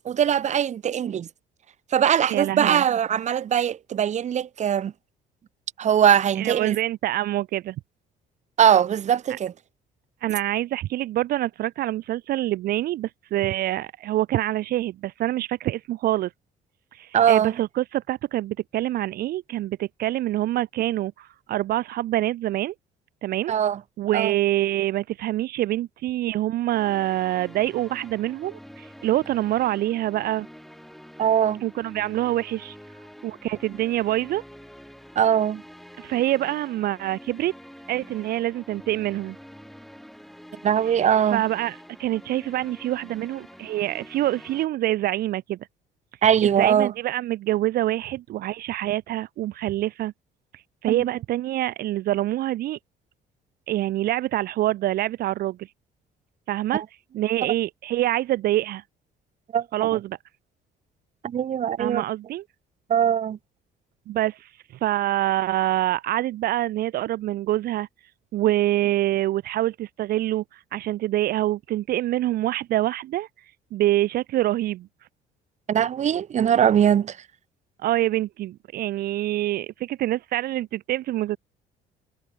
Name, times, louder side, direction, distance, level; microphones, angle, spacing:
voice 1, 0.0-1.3 1.9-4.9 5.8-6.8 8.6-9.5 17.1-17.6 23.5-23.8 24.1-24.3 31.2-31.6 35.2-35.6 40.6-41.4 46.2-46.9 50.9-51.1 56.7-56.8 59.5-59.9 61.2-62.0 62.9-63.4 75.7-77.2, right 9 dB, 45° right, 1.1 m, -21 dB
voice 2, 2.3-2.8 6.4-7.8 9.3-9.4 10.2-16.3 16.9-22.7 23.2-23.5 24.0-30.5 31.6-32.8 33.2-34.4 36.0-37.5 37.9-39.4 40.8-41.0 41.3-45.6 46.4-50.1 50.5-52.8 53.7-55.6 56.5-56.8 57.1-58.8 59.7-60.2 61.8-62.4 64.1-64.5 64.8-67.9 68.3-73.3 73.7-74.9 77.8-81.4, right 14 dB, 65° right, 0.7 m, -26 dB
sound 1, 26.7-44.7, equal, ahead, 5.3 m, -46 dB
cardioid pair, 110°, 17 cm